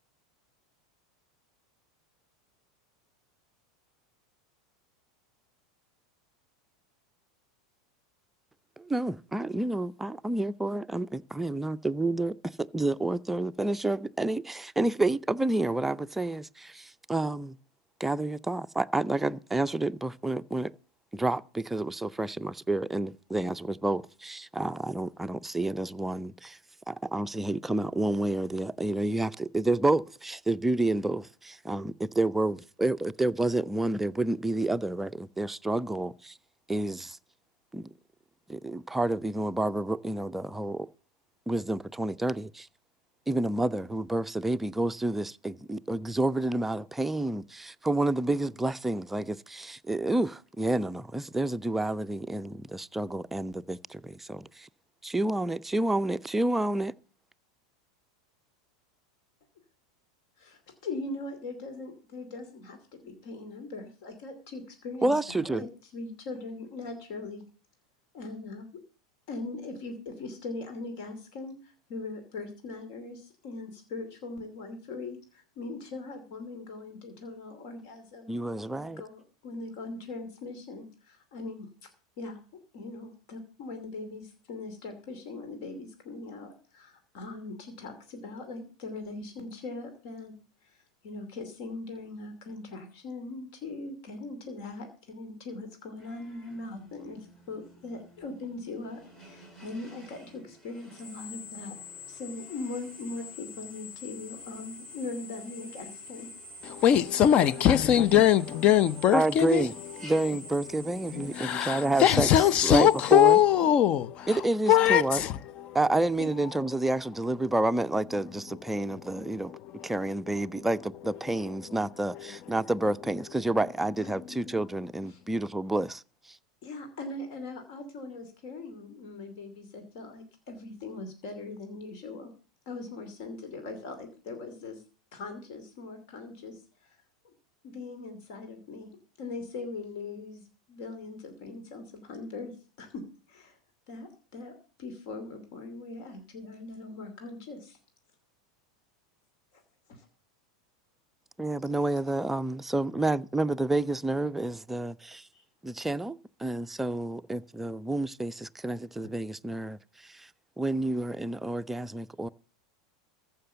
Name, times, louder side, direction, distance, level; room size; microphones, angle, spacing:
voice 1, 8.8-17.6 18.0-20.7 21.1-26.6 26.9-36.4 36.7-37.2 37.7-37.9 38.5-40.9 41.5-42.7 43.3-54.7 55.0-56.9 65.0-65.6 78.3-79.0 109.1-109.7 110.0-112.3 112.6-113.4 114.3-115.2 115.7-119.5 119.8-126.4 151.4-155.3 155.6-160.3 160.6-162.3, right 2 dB, 10° right, 0.5 m, -29 dB
voice 2, 60.4-67.4 68.1-68.7 69.3-81.9 82.2-82.4 82.7-101.8 102.1-106.3 106.6-106.8 111.4-111.5 112.0-112.3 116.2-116.3 124.0-124.2 125.1-125.2 126.6-132.3 132.7-134.8 135.1-137.3 137.6-143.6 143.9-147.8 149.5-149.6 149.9-150.1 151.8-151.9 155.3-155.4, left 3 dB, 60° left, 2.6 m, -41 dB
Drill, 96.0-113.4, left 3 dB, 25° left, 6.4 m, -47 dB
voice 3, 106.6-109.7 111.1-114.4 114.7-115.8 118.9-119.9 122.1-122.3 124.5-124.6, left 10 dB, 45° left, 0.6 m, -22 dB
14.5 x 5.8 x 7.8 m
hypercardioid pair, 95°, 3 cm